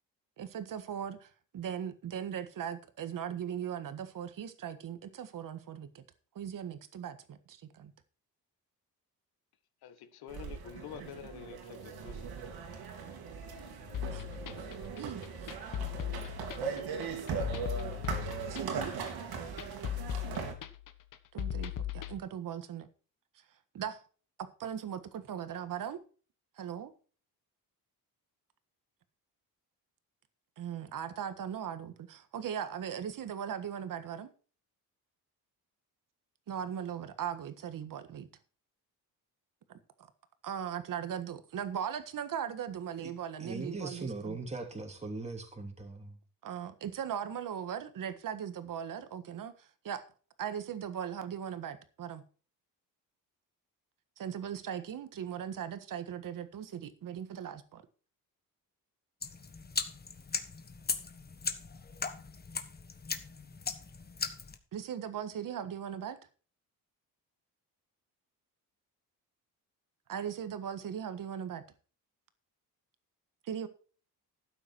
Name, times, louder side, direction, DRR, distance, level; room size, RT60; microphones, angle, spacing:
voice 1, 0.4-6.0 6.3-7.9 14.1-14.3 15.0-15.5 18.5-19.0 21.3-22.9 23.7-24.0 24.4-26.0 26.6-26.9 30.6-34.3 36.5-38.3 40.4-44.4 46.4-50.0 50.4-52.2 54.2-57.8 64.7-66.2 70.1-71.6 73.4-73.7, right 8 dB, 60° right, 11 dB, 1.6 m, -39 dB
voice 2, 9.8-12.3, left 10 dB, 85° left, 11 dB, 1.6 m, -47 dB
sound 1, 10.3-20.5, right 5 dB, 80° right, 3.0 m, -39 dB
sound 2, 13.9-22.2, left 11 dB, 60° left, 1.3 m, -38 dB
voice 3, 43.4-46.2, right 3 dB, 20° right, 2 dB, 2.9 m, -40 dB
sound 3, 59.2-64.6, left 5 dB, 25° left, 1.3 m, -38 dB
12.5 x 9.0 x 4.6 m, 0.39 s
cardioid pair, 105°, 37 cm